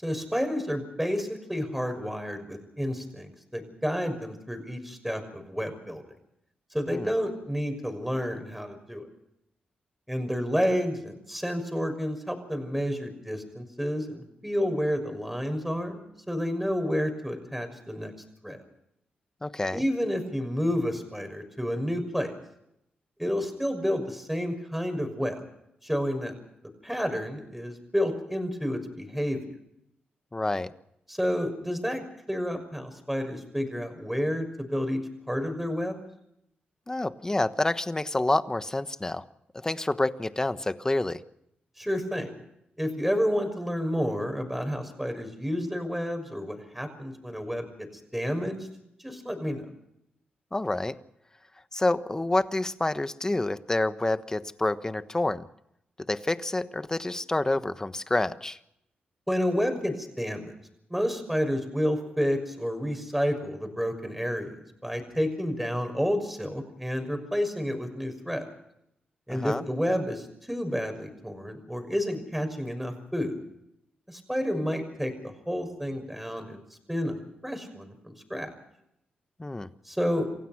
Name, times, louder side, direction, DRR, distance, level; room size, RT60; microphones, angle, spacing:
voice 1, 0.0-6.0 6.7-9.1 10.1-18.1 18.4-18.6 19.7-22.3 23.2-25.4 25.8-26.4 26.8-29.4 31.1-36.0 41.8-42.3 42.8-48.7 49.0-49.6 59.3-60.5 60.9-68.4 69.3-73.4 74.1-76.6 76.9-78.5 79.9-80.3, equal, 5° right, 7 dB, 6.0 m, -30 dB
voice 2, 19.4-19.8 30.3-30.7 36.9-39.2 39.5-41.2 50.5-51.0 51.7-55.5 56.1-58.6 69.3-69.6 79.4-79.7, left 2 dB, 15° left, 12 dB, 1.1 m, -28 dB
28.0 x 16.0 x 6.0 m, 0.78 s
cardioid pair, 80°, 3 cm